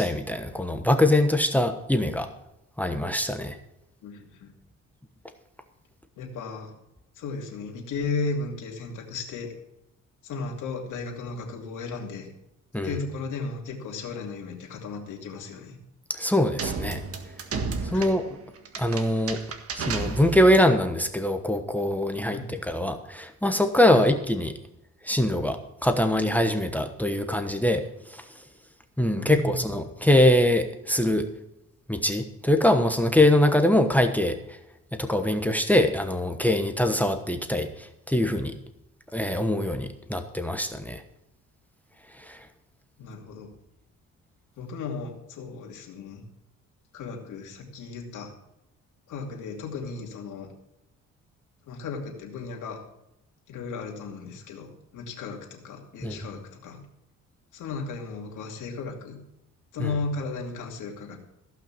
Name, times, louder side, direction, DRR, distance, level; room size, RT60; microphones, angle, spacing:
voice 1, 0.0-2.3 2.8-3.6 12.7-12.9 16.1-17.0 17.9-18.4 18.8-19.4 19.7-24.5 25.0-27.8 28.1-28.2 29.0-31.3 31.9-34.4 34.9-38.6 39.1-41.0 42.2-42.4 56.0-56.2 59.8-59.9, left 1 dB, 5° left, 7 dB, 1.1 m, -23 dB
voice 2, 4.0-4.5 6.2-6.7 7.2-9.5 10.2-12.3 12.8-15.8 17.9-18.1 22.3-22.5 23.9-24.1 29.2-29.7 43.0-43.5 44.6-46.2 46.9-48.3 49.1-50.5 51.7-52.8 53.5-56.8 57.5-59.2 59.7-61.2, left 4 dB, 80° left, 2 dB, 2.6 m, -35 dB
sound 1, 16.6-20.7, right 4 dB, 50° right, 1.6 m, -33 dB
15.0 x 5.8 x 7.4 m, 0.87 s
cardioid pair, 90°, 30 cm